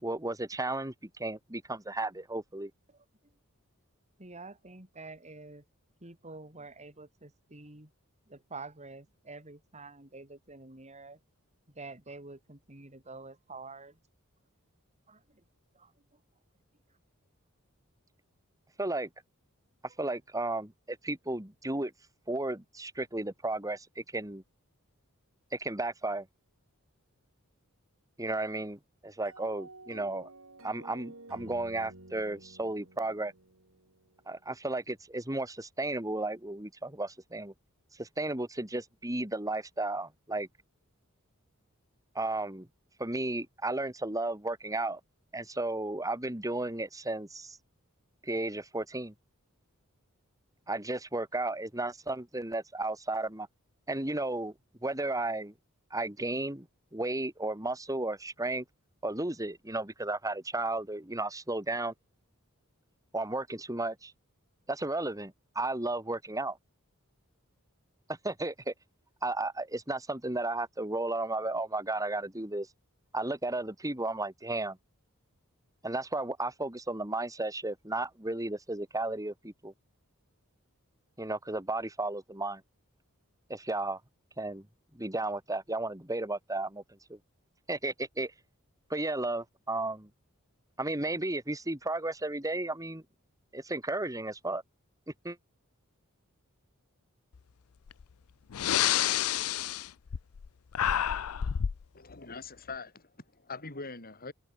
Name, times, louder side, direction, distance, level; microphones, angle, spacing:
voice 1, 0.0-2.7 18.8-19.1 20.0-21.9 22.3-24.4 25.5-26.3 28.2-30.3 30.6-33.3 34.3-37.5 38.0-40.5 42.1-42.7 43.0-45.0 45.3-47.6 48.2-49.1 50.7-53.5 53.9-54.5 54.8-55.5 55.9-56.7 56.9-58.6 59.0-61.9 63.1-64.1 64.7-66.6 68.2-68.7 69.2-72.7 73.1-74.8 75.8-79.7 81.2-82.6 83.5-84.0 84.4-84.7 84.9-86.8 87.1-87.2 87.7-88.3 88.9-90.1 90.8-93.0 93.5-94.6 95.2-95.4, right 2 dB, 15° right, 3.0 m, -34 dB
voice 2, 4.2-5.6 6.0-7.9 8.3-11.2 11.7-14.0 15.1-15.4 15.7-16.2, right 3 dB, 30° right, 5.7 m, -48 dB
sound 1, 29.2-34.4, right 2 dB, 65° right, 5.4 m, -51 dB
Breathing, 97.9-98.0 98.5-100.5 100.7-101.8, left 10 dB, 90° left, 0.5 m, -28 dB
voice 3, 101.9-104.3, left 4 dB, 45° left, 4.9 m, -43 dB
head